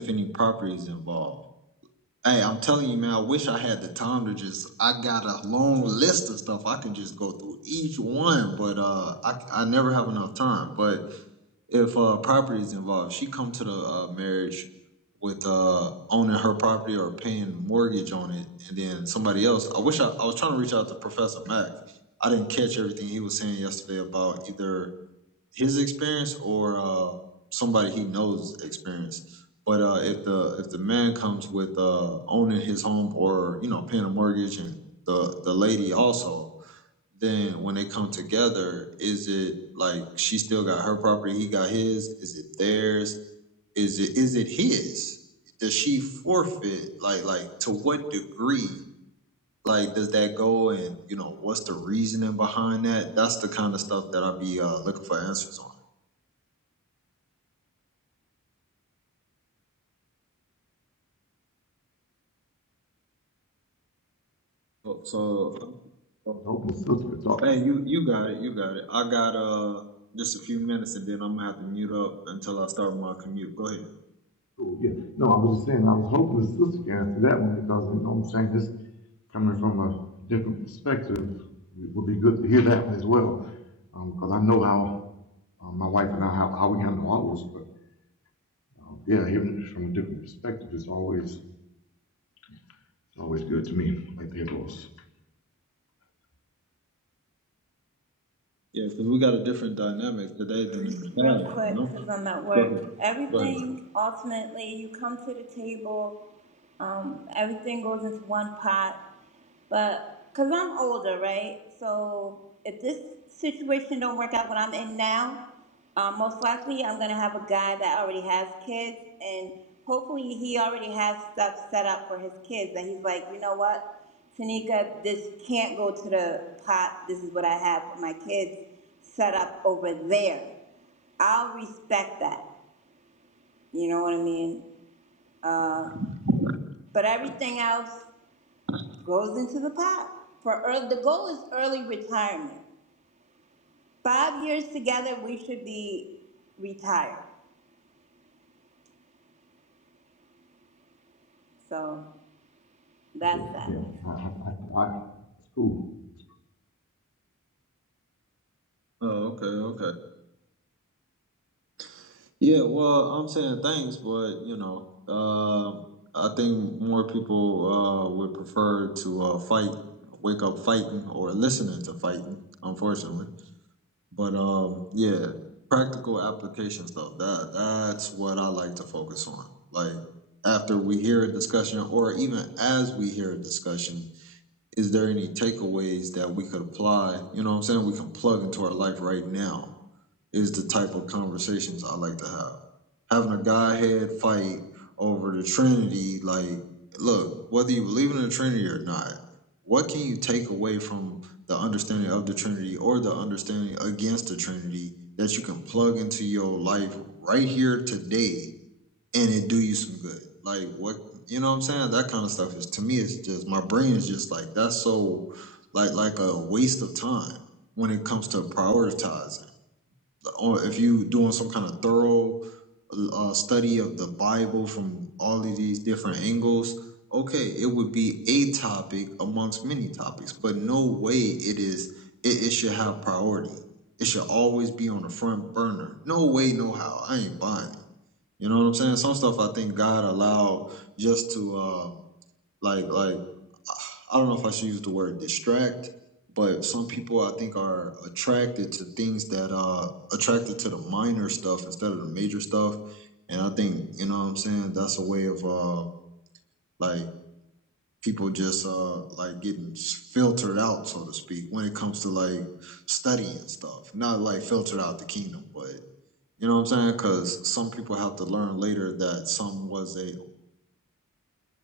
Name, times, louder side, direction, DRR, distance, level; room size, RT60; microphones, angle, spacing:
voice 1, 0.0-1.4 2.2-11.2 11.7-14.6 15.2-21.7 22.2-24.9 25.5-27.2 27.5-29.2 29.7-34.8 35.1-36.5 37.2-43.1 43.8-45.2 45.6-48.8 49.6-55.7 64.8-65.7 66.3-66.4 67.4-69.8 70.1-73.9 98.7-101.9 102.5-102.8 103.3-103.6 135.9-136.5 137.2-137.3 138.7-138.8 159.0-159.9 161.8-162.1 162.4-164.8 165.1-165.8 166.1-169.7 170.2-173.3 174.1-175.4 175.7-179.5 179.7-180.0 180.4-184.3 184.8-189.7 190.3-192.6 193.1-196.6 196.9-199.1 199.7-201.2 201.5-204.9 205.2-208.5 209.1-211.0 211.3-217.4 217.8-219.4 220.2-222.5 222.9-226.7 227.1-231.9 232.2-233.6 234.0-237.8 238.4-242.0 242.6-243.2 243.6-245.7 246.4-252.8 253.3-255.9 256.8-257.1 258.0-265.8 266.4-270.3, right 2 dB, 60° right, 9 dB, 3.0 m, -26 dB
voice 2, 66.4-67.4 74.6-78.7 79.3-81.3 81.7-83.4 83.9-84.9 85.6-87.6 88.8-90.2 90.4-91.3 93.2-94.9 153.3-155.0 155.6-155.8, left 2 dB, 70° left, 6 dB, 3.8 m, -25 dB
voice 3, 100.8-102.7 103.0-106.1 106.8-109.0 109.7-110.1 110.3-111.5 111.8-112.3 112.6-113.0 113.4-115.4 116.0-119.5 119.9-123.8 124.4-128.5 129.2-130.5 131.2-132.4 133.7-134.6 135.4-135.9 136.9-137.9 139.1-140.1 140.4-142.6 144.0-146.0 146.6-147.2 151.7-152.0 153.1-153.7, right 3 dB, 30° right, 8 dB, 2.8 m, -28 dB
29.0 x 21.0 x 9.4 m, 0.86 s
head